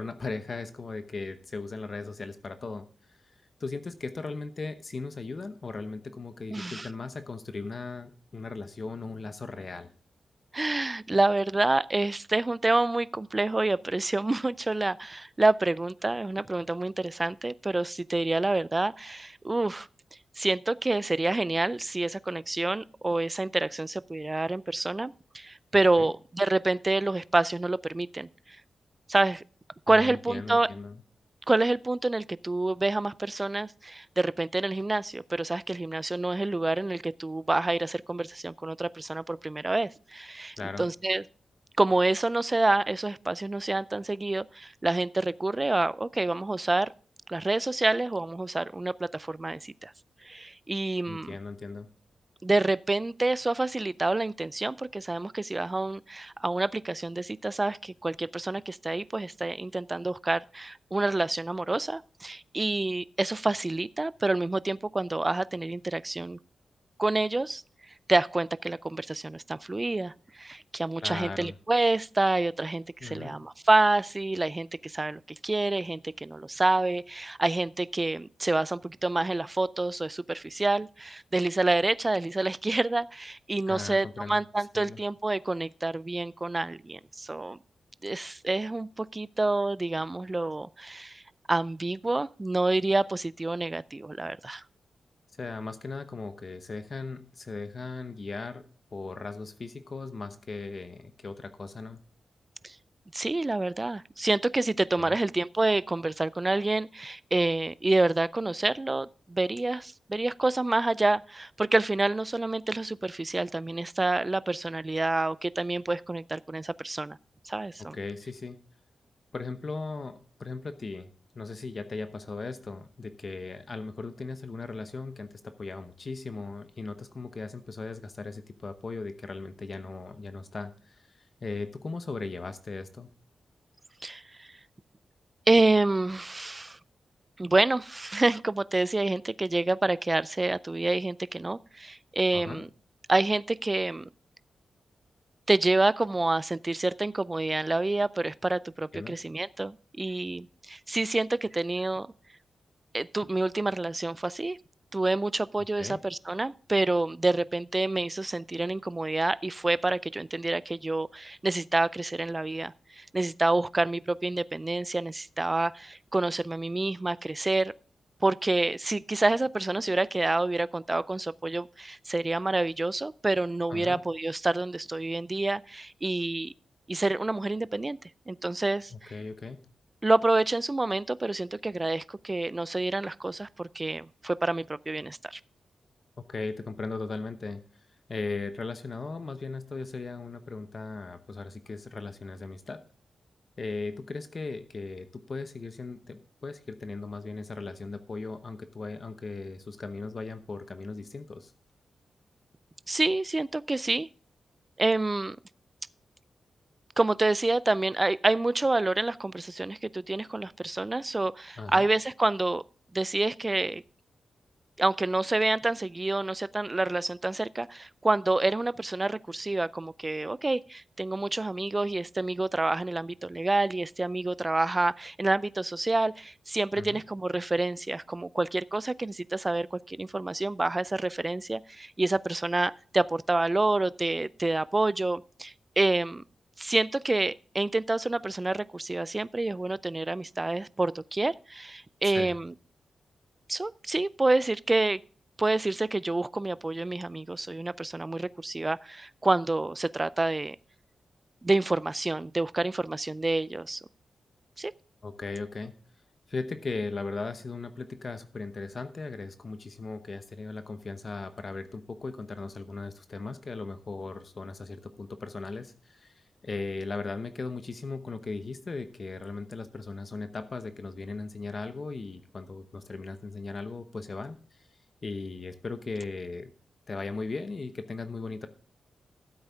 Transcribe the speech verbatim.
Una pareja es como de que se usan las redes sociales para todo. ¿Tú sientes que esto realmente sí nos ayudan o realmente como que dificultan más a construir una una relación o un lazo real? La verdad, este es un tema muy complejo y aprecio mucho la, la pregunta. Es una pregunta muy interesante, pero si te diría la verdad, uf, siento que sería genial si esa conexión o esa interacción se pudiera dar en persona, Okey. pero de repente los espacios no lo permiten. ¿Sabes? ¿Cuál es Ah, el entiendo, punto? entiendo. ¿Cuál es el punto en el que tú ves a más personas de repente en el gimnasio, pero sabes que el gimnasio no es el lugar en el que tú vas a ir a hacer conversación con otra persona por primera vez? Claro. Entonces, como eso no se da, esos espacios no se dan tan seguido, la gente recurre a, ok, vamos a usar las redes sociales o vamos a usar una plataforma de citas. Y mm, Entiendo, entiendo. de repente eso ha facilitado la intención, porque sabemos que si vas a un a una aplicación de citas, sabes que cualquier persona que está ahí, pues, está intentando buscar una relación amorosa, y eso facilita, pero al mismo tiempo, cuando vas a tener interacción con ellos, te das cuenta que la conversación no es tan fluida, que a mucha gente le Claro. cuesta, hay otra gente que se le Ujú. da más fácil, hay gente que sabe lo que quiere, hay gente que no lo sabe, hay gente que se basa un poquito más en las fotos o es superficial, desliza a la derecha, desliza a la izquierda y no Ah, se comprendo. toman tanto el Sí. tiempo de conectar bien con alguien. So, es, es un poquito, digámoslo, ambiguo, no diría positivo o negativo, la verdad. O sea, más que nada como que se dejan se dejan guiar por rasgos físicos más que que otra cosa, ¿no? Sí, la verdad. Siento que si te Sí. tomaras el tiempo de conversar con alguien, eh, y de verdad conocerlo, verías verías cosas más allá, porque al final no solamente es lo superficial, también está la personalidad, o que también puedes conectar con esa persona, ¿sabes? So, Okey, sí, sí. Por ejemplo por ejemplo, a ti, no sé si ya te haya pasado esto, de que a lo mejor tú tienes alguna relación que antes te apoyaba muchísimo y notas como que ya se empezó a desgastar ese tipo de apoyo, de que realmente ya no ya no está. Eh, ¿tú cómo sobrellevaste esto? em, bueno, como te decía, hay gente que llega para quedarse a tu vida, hay gente que no. Ajá. Em, hay gente que te lleva como a sentir cierta incomodidad en la vida, pero es para tu propio Entiendo. crecimiento. Y sí siento que he tenido, eh, tu mi última relación fue así, tuve mucho apoyo de esa Okey. persona, pero de repente me hizo sentir en incomodidad y fue para que yo entendiera que yo necesitaba crecer en la vida, necesitaba buscar mi propia independencia, necesitaba conocerme a mí misma, crecer, porque si quizás esa persona se hubiera quedado, hubiera contado con su apoyo, sería maravilloso, pero no hubiera Ajá. podido estar donde estoy hoy en día y y ser una mujer independiente. Entonces, Okey, okey. lo aproveché en su momento, pero siento que agradezco que no se dieran las cosas porque fue para mi propio bienestar. Okey, te comprendo totalmente. Eh, relacionado más bien a esto, ya sería una pregunta, pues, ahora sí que es relaciones de amistad. Eh, ¿tú crees que que tú puedes seguir sien te puedes seguir teniendo más bien esa relación de apoyo, aunque tú vaya aunque sus caminos vayan por caminos distintos? Sí, siento que sí. Em, Como te decía, también hay hay mucho valor en las conversaciones que tú tienes con las personas, o hay Ajá. veces cuando decides que, aunque no se vean tan seguido, no sea tan la relación tan cerca, cuando eres una persona recursiva, como que, okey, tengo muchos amigos y este amigo trabaja en el ámbito legal y este amigo trabaja en el ámbito social, siempre tienes Ujú. como referencias, como cualquier cosa que necesitas saber, cualquier información, vas a esa referencia y esa persona te aporta valor o te te da apoyo. Em, Siento que he intentado ser una persona recursiva siempre y es bueno tener amistades por doquier. Sí. Em So, sí, puedo decir que puede decirse que yo busco mi apoyo en mis amigos. Soy una persona muy recursiva cuando se trata de de información, de buscar información de ellos. Sí, Okey, okey. Fíjate que la verdad ha sido una plática superinteresante. Agradezco muchísimo que hayas tenido la confianza para abrirte un poco y contarnos algunos de estos temas que a lo mejor son hasta cierto punto personales. Eh, la verdad me quedo muchísimo con lo que dijiste de que realmente las personas son etapas de que nos vienen a enseñar algo y cuando nos terminas de enseñar algo, pues se van. Y espero que te vaya muy bien y que tengas muy bonita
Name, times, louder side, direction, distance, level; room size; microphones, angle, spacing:
voice 1, 0.0-9.9 26.0-26.1 29.9-31.0 40.6-40.9 51.1-51.9 71.0-71.6 73.0-73.3 83.7-84.4 84.7-85.0 95.3-102.0 105.0-105.2 117.8-118.6 119.3-121.1 121.3-133.1 142.3-142.6 148.9-149.2 155.8-156.0 173.7-174.0 178.9-179.6 186.3-187.8 188.1-192.8 193.6-201.5 211.6-211.9 226.7-227.0 242.0-242.4 255.0-255.7 256.3-274.7 275.0-276.5 276.9-278.5, left 3 dB, 45° left, 0.9 m, -38 dB
voice 2, 6.5-6.9 10.5-19.9 20.4-28.6 29.1-29.4 29.9-30.7 31.5-41.2 41.8-46.9 47.3-49.9 50.2-51.4 52.4-66.4 67.0-67.6 68.1-87.6 88.0-91.2 91.5-94.6 102.6-102.8 103.1-117.2 117.4-118.0 134.0-134.5 135.5-136.8 137.4-142.7 143.1-144.1 145.5-152.1 152.9-154.6 154.9-167.7 168.2-176.5 176.9-178.0 178.3-179.1 180.0-185.4 202.9-204.1 204.8-205.4 207.0-212.6 212.9-213.8 214.8-236.2 236.6-242.5 243.5-245.0 245.4-250.6 251.4-253.8 254.6-254.7, right 2 dB, 20° right, 0.4 m, -28 dB
13.0 x 8.1 x 3.5 m
wide cardioid pair, 100°, 0 cm